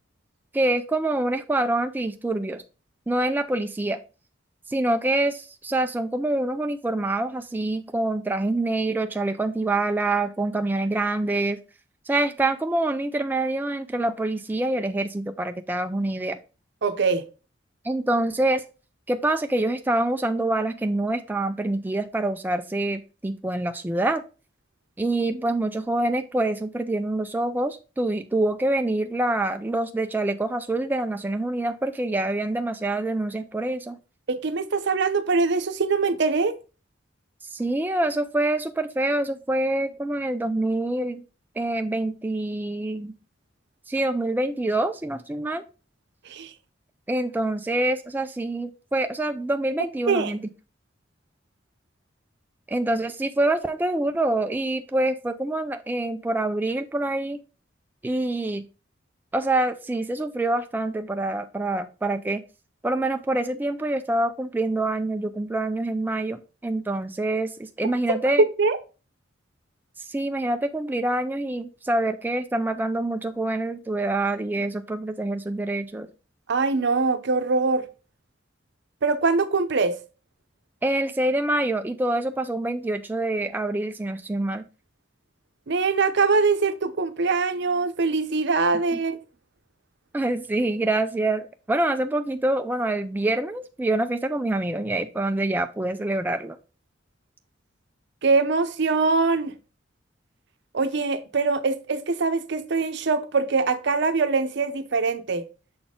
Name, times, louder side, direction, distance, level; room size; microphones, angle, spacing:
voice 1, 0.5-2.6 3.1-4.0 4.7-11.6 12.1-16.4 17.8-18.6 19.1-24.2 25.0-34.0 37.5-41.2 41.6-43.1 43.9-45.6 47.1-50.4 52.7-57.4 58.0-58.6 59.3-62.4 62.8-68.4 70.0-76.1 80.8-84.6 90.1-96.6, right 2 dB, 10° right, 0.3 m, -26 dB
voice 2, 16.8-17.2 34.3-36.5 46.3-46.5 50.1-50.3 68.6-68.8 76.5-77.8 79.0-79.9 85.7-89.2 98.2-99.5 100.7-105.4, right 4 dB, 65° right, 0.7 m, -23 dB
6.8 x 4.2 x 3.6 m
head